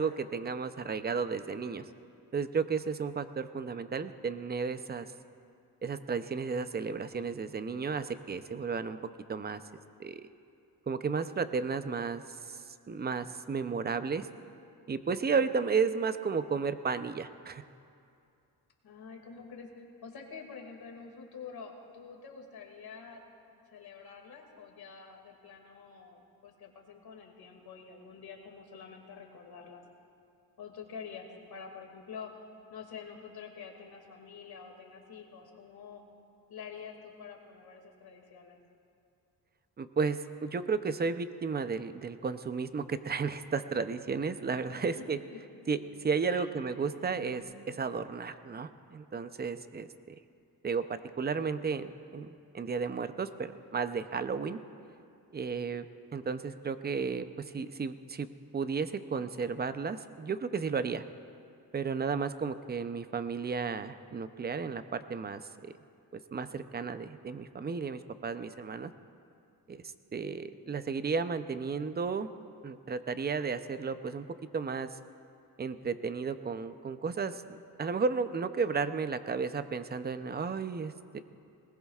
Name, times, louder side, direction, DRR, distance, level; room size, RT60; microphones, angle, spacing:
voice 1, 0.0-1.8 2.3-5.1 5.8-9.0 9.3-9.6 10.0-10.2 10.9-12.6 12.9-14.3 14.9-17.6 39.8-45.2 45.7-50.1 50.6-54.6 55.3-55.9 56.1-58.3 58.5-61.0 61.7-65.7 66.3-68.9 69.7-69.8 70.1-72.3 72.6-74.3 74.5-75.0 75.6-81.2, right 5 dB, 25° right, 11 dB, 0.6 m, -33 dB
voice 2, 18.8-23.2 23.5-29.8 30.6-36.0 36.5-38.6 44.7-45.4 46.3-46.5, left 6 dB, 65° left, 2 dB, 2.3 m, -47 dB
sound 1, 42.0-42.2 43.1-47.4, right 1 dB, 55° right, 3.5 m, -58 dB
21.5 x 20.0 x 2.4 m, 2.5 s
cardioid pair, 105°, 39 cm